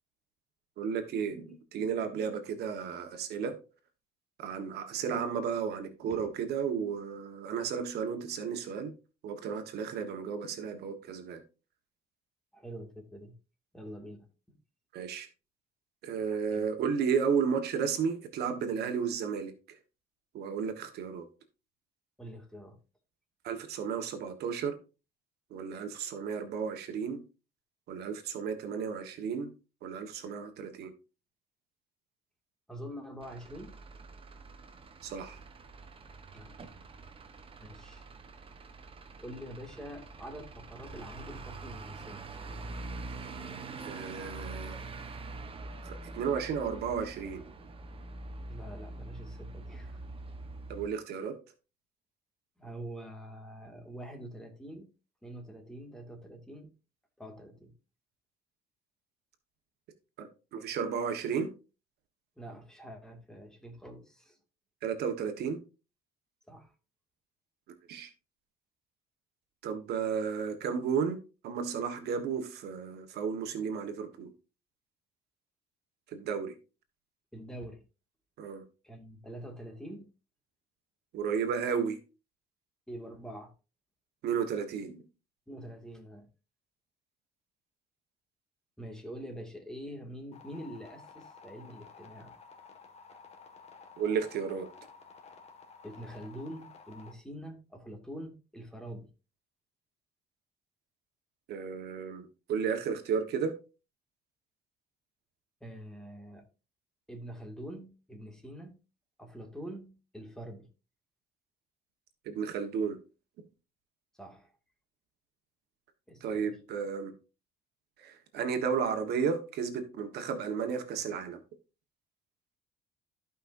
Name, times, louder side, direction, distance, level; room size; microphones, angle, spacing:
voice 1, 0.8-3.6 4.4-8.9 9.2-11.4 14.9-15.3 16.0-19.8 20.3-21.3 23.4-24.7 25.5-27.2 27.9-29.5 29.8-30.9 35.0-35.4 43.8-44.8 45.8-47.4 50.7-51.4 60.2-61.5 64.8-65.6 67.9-68.1 69.6-71.2 71.4-74.3 76.1-76.5 78.4-78.6 81.1-82.0 84.2-85.0 94.0-94.7 101.5-103.5 112.2-113.0 116.2-117.1 118.0-121.4, right 6 dB, 75° right, 1.4 m, -33 dB
voice 2, 12.5-13.3 13.7-14.6 16.5-16.7 22.2-22.8 32.7-33.8 36.3-36.6 37.6-38.1 39.2-42.3 48.5-50.0 52.6-54.9 55.2-56.7 57.2-57.7 62.4-64.4 66.5-66.7 77.3-77.8 78.8-80.1 82.9-83.5 85.5-86.3 88.8-92.4 95.8-99.1 105.6-106.5 107.1-108.8 109.2-110.7 114.2-114.5 116.1-116.5, equal, 5° left, 2.3 m, -45 dB
Truck / Idling, 33.2-50.9, right 3 dB, 30° right, 1.1 m, -45 dB
sound 1, 90.3-97.1, left 5 dB, 40° left, 1.9 m, -53 dB
14.5 x 5.5 x 2.7 m
cardioid pair, 110°, 17 cm